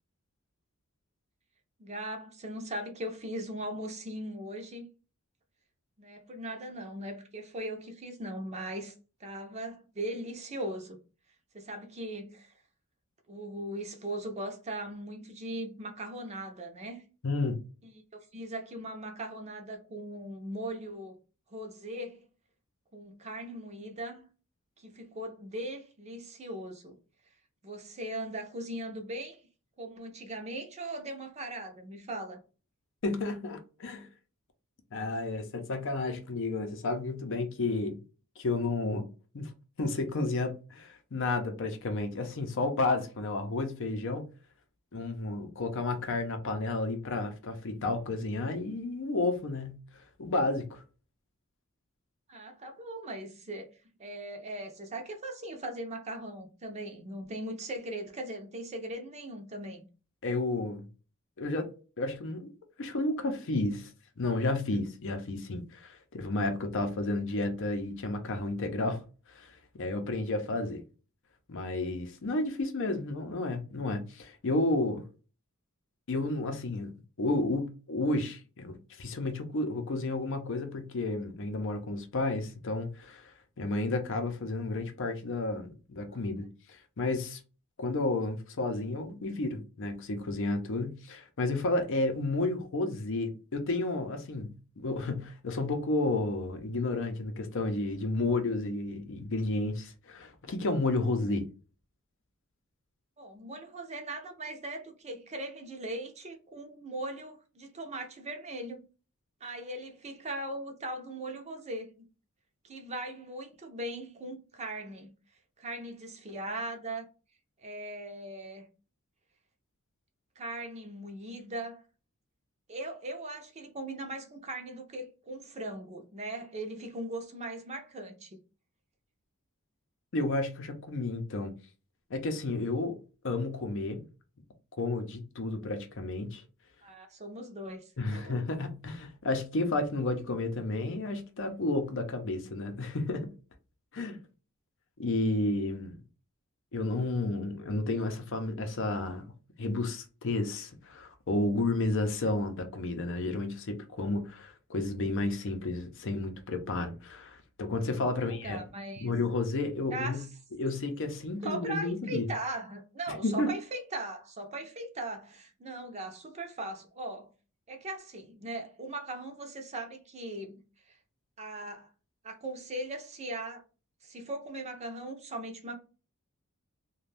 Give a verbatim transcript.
Gá, você não sabe que eu fiz um almocinho hoje, não é por nada não, não é porque foi eu que fiz não, mas estava delicioso. Você sabe que o esposo gosta muito de macarronada, né? Hum, E eu fiz aqui uma macarronada com molho rosé, com carne moída, que ficou delicioso. Você anda cozinhando bem, como antigamente, ou deu uma parada? Me fala. ah, é, você tá de sacanagem comigo, né? Você sabe muito bem que, que eu não, não sei cozinhar nada praticamente. Assim, só o básico, né? O arroz, feijão, um, colocar uma carne na panela ali pra, pra fritar ou cozinhar e o ovo, né? O básico. Ah, tá bom, mas é, é, é, você sabe que é facinho fazer macarrão também, não tem muito segredo, quer dizer, não tem segredo nenhum também. Eu, eu já, eu acho que eu, nu- acho que eu nunca fiz. Não, já fiz, já fiz sim. Teve uma época que eu tava fazendo dieta e tinha macarrão integral, e aí eu aprendi a fazer. Mas não é difícil mesmo, não, não é, não é. Eu, eu assim, o, o- hoje, eu, dificilmente eu, co- eu cozinho alguma coisa porque eu ainda moro com os pais, então minha mãe ainda acaba fazendo grande parte da, da comida. Mas quando eu fico sozinho, eu me viro, né? Consigo cozinhar tudo. Mas eu falo, é o molho rosé. Eu tenho, assim, eu, eu sou um pouco ignorante na questão de, de molhos e, e ingredientes. O que que é o molho rosé? Bom, molho rosé nada mais é do que creme de leite com molho de tomate vermelho. Aí ele fica o tal do molho rosé, que vai muito bem com carne, carne desfiada, é, carne moída. Eu, eu acho que ele combina mais com carne do que com frango, né? Ele fica um gosto mais marcante. Eu acho que eu já comi, então. É que assim, eu amo comer, como de tudo praticamente. Ah, somos dois. Acho que quem fala que não gosta de comer também, acho que tá louco da cabeça, né? E eu não, eu não tenho essa, fami- essa robustez ou gourmetização da comida, né? Geralmente eu sempre como coisas bem mais simples, sem muito preparo. Então, quando você fala pra mim, é, Olha, molho mas rosé, eu, tá eu, eu sei que é simples, só mas para não entendi. enfeitar. Não, só para enfeitar, só para enfeitar. Não, Gá, super fácil. Ó, é que é assim, né? O macarrão você sabe que a, aconselha-se a, se for comer macarrão, somente uma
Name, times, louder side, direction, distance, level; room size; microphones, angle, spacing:
voice 1, 1.8-4.9 6.0-8.9 9.2-11.0 11.5-12.5 13.3-17.0 17.8-21.2 21.5-22.2 22.9-24.3 24.8-27.0 27.6-29.4 29.8-32.4 52.3-59.8 86.1-86.2 103.2-108.8 109.4-112.1 112.6-115.1 115.6-117.1 117.6-118.7 120.4-121.8 122.7-128.4 136.8-138.4 158.1-159.1 159.9-160.3 161.4-167.3 167.7-171.0 171.4-171.9 172.2-173.6 174.0-175.8, right 1 dB, 30° right, 0.6 m, -39 dB
voice 2, 17.2-17.6 33.0-34.1 34.9-38.0 38.4-39.1 39.3-39.5 39.8-44.3 44.9-50.8 60.2-60.9 61.4-61.7 62.0-62.5 62.8-63.9 64.2-70.8 71.5-75.0 76.1-76.9 77.2-87.4 87.8-94.6 94.8-101.4 130.1-131.5 132.1-133.0 133.2-134.0 134.8-136.4 138.0-143.3 143.9-144.2 145.0-145.9 146.7-149.3 149.6-158.6 159.0-160.2 160.6-162.3 163.2-163.5, left 2 dB, 60° left, 0.6 m, -32 dB
2.5 x 2.2 x 3.2 m
head